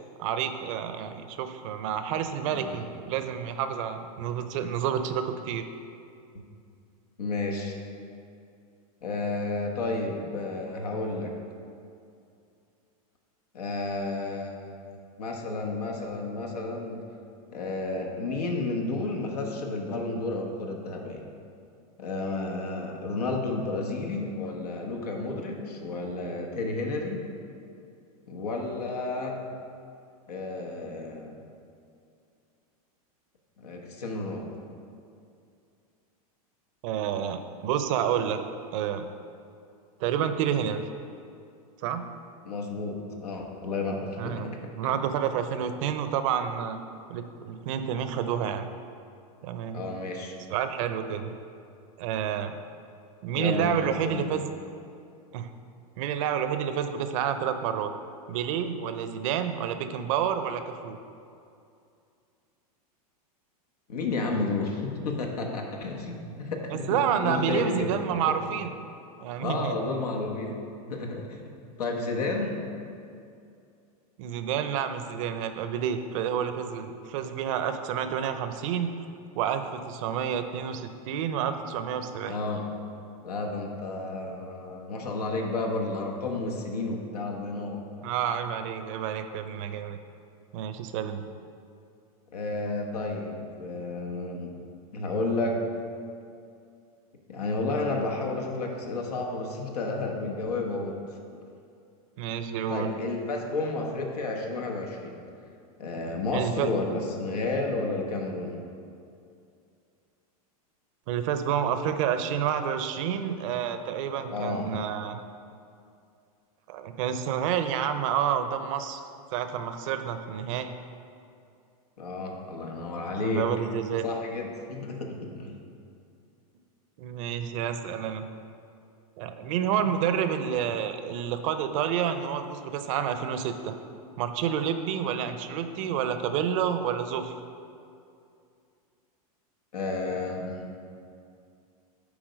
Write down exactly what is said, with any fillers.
عريق يعني شوف مع حارس الملكي لازم يحافظ على نظام نظام شباكه كتير. ماشي. آه طيب، آه هقول لك. آه مثلا مثلا مثلا آه مين من دول ما فازش بالبالون دور او الكرة الذهبية؟ آه رونالدو البرازيلي، ولا لوكا مودريتش، ولا تيري هنري، ولا آه آه، كريستيانو رونالدو؟ آه بص هقول لك. آه تقريبا تيري هنري، صح؟ مظبوط، اه، الله ينور. يعني رونالدو خدها في ألفين واثنين، وطبعا الاثنين التانيين خدوها يعني. تمام. اه، ماشي. سؤال حلو كده. آه مين يلا اللاعب الوحيد اللي بينا. فاز مين اللاعب الوحيد اللي فاز بكأس العالم ثلاث مرات؟ بيليه ولا زيدان ولا بيكن باور ولا كافو؟ مين يا عم دول؟ بس لا، انا مين بيليه تاني وزيدان كده؟ ما معروفين اه، يعني. دول معروفين. طيب، زيدان. زيدان؟ لا مش زيدان، هيبقى بيليه. هو اللي فاز فاز بيها ألف وتسعمية وتمنية وخمسين و1962 و1970. اه، لا ده انت ما شاء الله عليك بقى، بالارقام والسنين وبتاع، الله ينور. اه، عيب عليك عيب عليك يا ابني، انا جامد. ماشي، اسألني. آه طيب، آه هقول لك. يعني والله انا بحاول اشوف لك اسئله صعبه، بس انت بتجاوب اهو. ماشي، طيب، قول. اللي فاز بأمم افريقيا ألفين وواحد وعشرين، آه اللي مصر فاز ولا السنغال ولا الكاميرون؟ اللي فاز بأمم أفريقيا ألفين وواحد وعشرين آه تقريبا كان اه، آه كان السنغال يا عم، اه قدام مصر ساعة لما خسرنا في النهائي اه، الله ينور في ضربات عليك، صح الجزاء. كده. ماشي، هسأل أنا. آه، مين هو المدرب اللي, اللي قاد إيطاليا إن هو يفوز بكأس العالم ألفين وستة؟ مارتشيلو ليبي ولا أنشيلوتي ولا كابيلو ولا زوف؟ آه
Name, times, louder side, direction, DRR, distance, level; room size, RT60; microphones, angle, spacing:
voice 1, 0.2-5.7 36.8-38.4 38.7-39.1 40.0-40.9 41.8-42.1 44.2-46.8 47.1-48.7 49.4-49.8 50.5-51.4 52.0-52.6 53.2-54.5 55.3-55.5 56.0-57.9 58.3-61.0 66.3-66.4 66.7-68.8 69.2-69.8 74.2-79.0 79.4-82.4 88.0-90.0 90.5-91.2 102.2-102.9 106.3-107.0 111.1-115.2 116.7-119.0 119.3-120.7 123.2-124.1 127.0-128.3 129.2-133.8 134.2-137.3, right 8 dB, 55° right, 9 dB, 0.6 m, -29 dB
voice 2, 2.5-2.9 7.2-7.8 9.0-11.3 13.5-14.7 15.1-17.0 17.5-21.3 22.0-27.2 28.3-29.4 30.3-31.3 33.6-34.5 42.4-44.6 44.9-45.0 49.7-50.4 53.3-54.2 63.9-67.9 69.4-70.6 70.9-71.4 71.8-72.7 82.3-82.7 83.2-87.8 92.3-94.5 94.9-95.6 97.3-101.0 102.7-105.2 105.8-108.6 114.3-114.7 122.0-123.5 124.0-125.6 139.7-140.8, left 3 dB, 90° left, 1 dB, 1.2 m, -31 dB
9.8 x 3.5 x 5.2 m, 2.5 s
hypercardioid pair, 120°, 19 cm